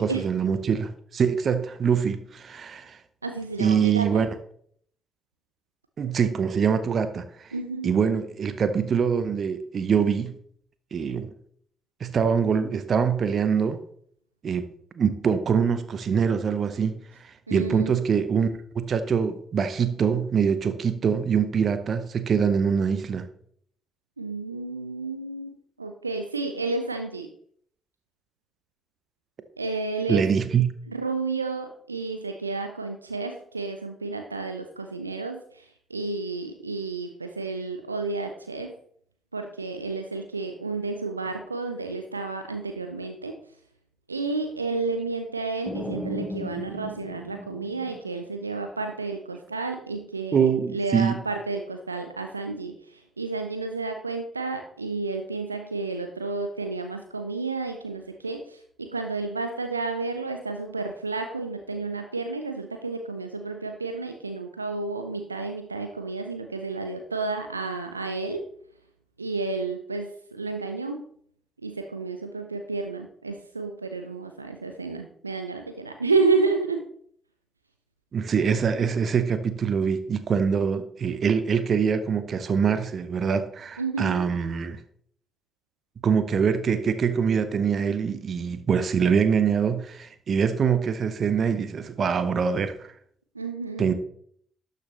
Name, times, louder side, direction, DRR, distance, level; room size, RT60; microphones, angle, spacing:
voice 1, 0.0-3.0 3.6-4.3 6.0-7.5 7.8-10.3 10.9-11.3 12.0-13.8 14.4-14.7 15.0-18.5 18.7-23.3 30.1-30.7 50.3-51.2 78.1-84.8 86.0-92.9 93.8-93.9, right 6 dB, 50° right, 11 dB, 0.7 m, -24 dB
voice 2, 3.2-4.3 7.5-7.9 17.5-17.9 24.2-27.3 29.6-30.3 30.9-38.7 39.3-43.4 44.1-68.4 69.2-71.0 71.6-76.8 83.8-84.2 93.3-93.9, right 3 dB, 90° right, 6 dB, 0.4 m, -31 dB
sound 1, 45.7-48.4, equal, 5° left, 0.6 m, -36 dB
12.0 x 6.6 x 3.2 m, 0.63 s
figure-of-eight pair, 40°, 0 cm